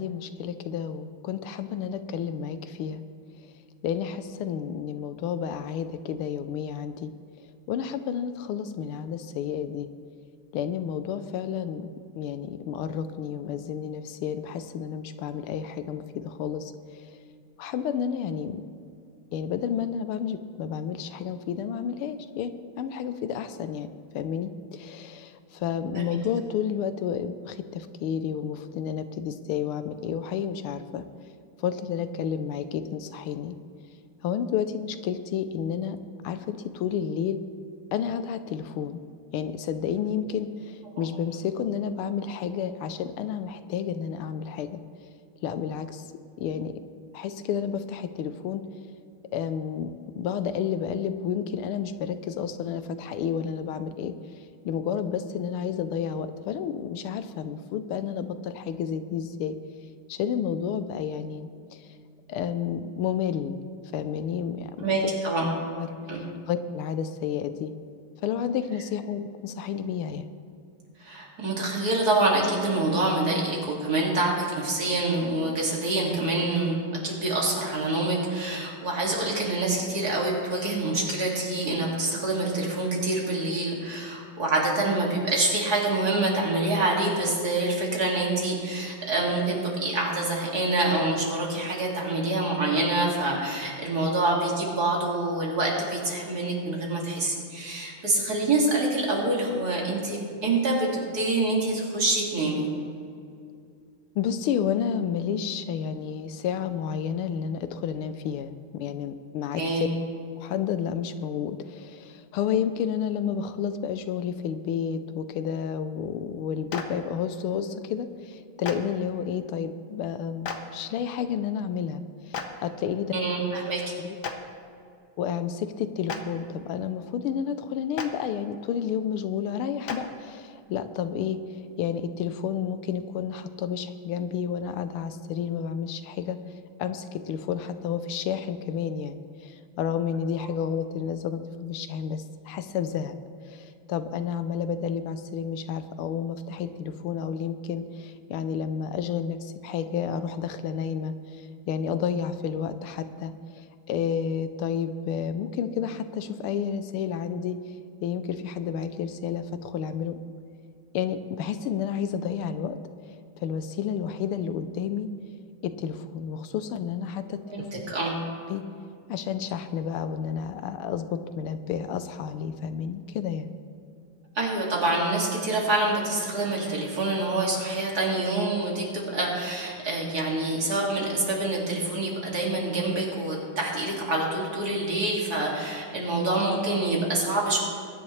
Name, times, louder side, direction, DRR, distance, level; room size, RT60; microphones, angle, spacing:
voice 1, 0.0-3.0 3.8-7.1 7.7-9.9 10.5-11.8 12.1-17.2 17.6-18.6 19.3-23.9 24.1-31.0 31.6-33.6 34.2-36.0 36.2-37.4 37.9-39.0 39.3-44.8 45.4-46.0 46.4-46.7 47.1-48.6 49.3-59.5 60.1-61.8 62.3-63.6 63.9-65.1 65.4-67.7 68.2-70.3 104.1-109.9 110.4-123.1 124.0-124.2 125.2-136.4 136.8-143.1 143.4-157.7 158.0-160.2 160.9-162.8 163.0-165.1 165.6-167.9 168.5-168.6 169.1-173.5, left 8 dB, 85° left, 11 dB, 1.5 m, -31 dB
voice 2, 64.8-65.5 66.1-66.2 71.0-76.8 77.0-102.7 109.6-109.9 123.1-123.9 167.5-168.2 174.3-187.6, right 2 dB, 45° right, -3 dB, 2.8 m, -26 dB
Clapping, 116.7-116.8 118.6-118.7 120.4-120.6 122.3-122.4 124.2-124.3 126.0-126.2 127.9-128.1 129.9-130.0, left 7 dB, 60° left, 1.3 m, -31 dB
21.5 x 10.0 x 3.2 m, 2.4 s
omnidirectional pair, 2.4 m